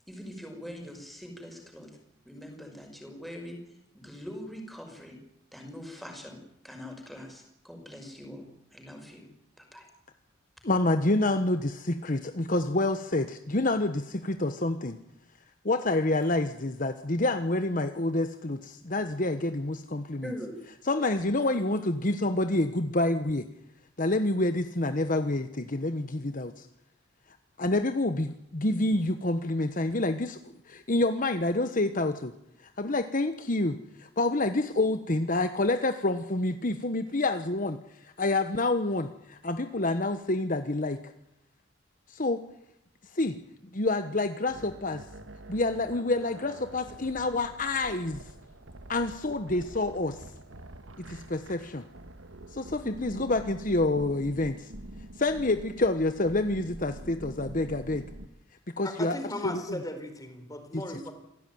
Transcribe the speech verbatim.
Even if you're wearing your simplest cloth, remember that you're wearing glory covering that no fashion can outclass. God bless you all. I love you. Bye-bye. Mama, do you now know the secret? Because well said. Do you now know the secret of something? What I realized is that the day I'm wearing my oldest clothes, that's the day I get the most compliments. Mm. Sometimes, you know, when you want to give somebody a goodbye wear, that let me wear this thing and never wear it again, let me give it out. And then people will be giving you compliments and you'll be like, this, in your mind, I don't say it out. I'll be like, thank you. But I'll be like, this old thing that I collected from Fumi P, Fumi P has won. I have now won. And people are now saying that they like. So, see, you are like grasshoppers. We are like we were like grasshoppers in our eyes. And so they saw us. It is perception. So, Sophie, please go back into your events. Send me a picture of yourself. Let me use it as status. I beg, I beg. Because I, you I are think Mama said everything, but more important.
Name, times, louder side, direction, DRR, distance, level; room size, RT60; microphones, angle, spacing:
voice 1, 0.1-1.9 2.3-5.2 5.5-6.4 6.6-9.2 9.7-9.9 20.2-20.5, equal, ahead, 2 dB, 5.8 m, -43 dB
voice 2, 10.6-15.0 15.6-20.3 20.9-23.5 24.0-26.7 27.6-30.4 30.6-32.3 32.6-41.0 42.1-42.5 43.1-43.4 43.7-45.1 45.5-48.3 48.9-50.3 51.0-51.8 52.5-54.7 55.2-58.0 58.7-59.2 59.4-59.8 60.7-60.8, left 2 dB, 45° left, 8 dB, 1.2 m, -28 dB
sound 1, 44.5-58.3, right 1 dB, 90° right, 1.9 m, -46 dB
voice 3, 58.8-61.1, left 1 dB, 20° left, 6 dB, 4.4 m, -37 dB
27.5 x 17.0 x 9.5 m, 0.79 s
head